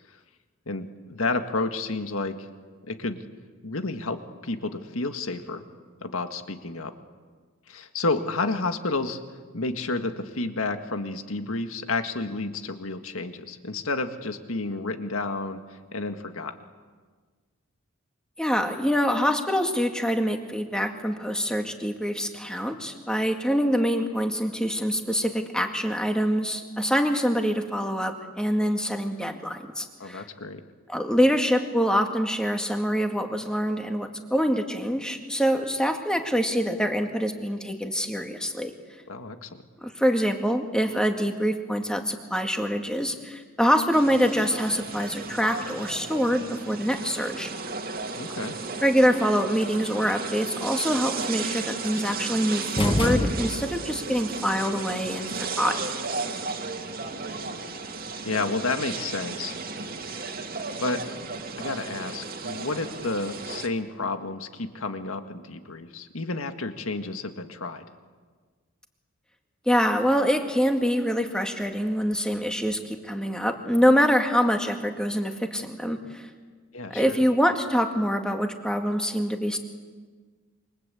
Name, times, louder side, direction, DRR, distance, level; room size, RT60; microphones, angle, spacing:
voice 1, 0.6-2.4 2.9-3.2 3.6-5.6 6.0-6.9 7.7-9.2 9.5-16.5 30.0-30.6 39.1-39.6 48.2-48.6 56.2-56.3 58.2-59.6 60.8-61.0 61.6-67.8 76.7-77.2, left 3 dB, 75° left, 7 dB, 1.8 m, -31 dB
voice 2, 18.4-30.3 30.9-38.7 39.8-47.5 48.8-55.9 69.7-76.3 76.9-79.6, equal, 5° left, 4 dB, 2.0 m, -25 dB
sound 1, 43.9-63.7, right 4 dB, 40° right, 2.3 m, -34 dB
sound 2, 52.8-54.0, left 1 dB, 25° left, 1.2 m, -26 dB
28.0 x 25.0 x 8.5 m, 1.5 s
head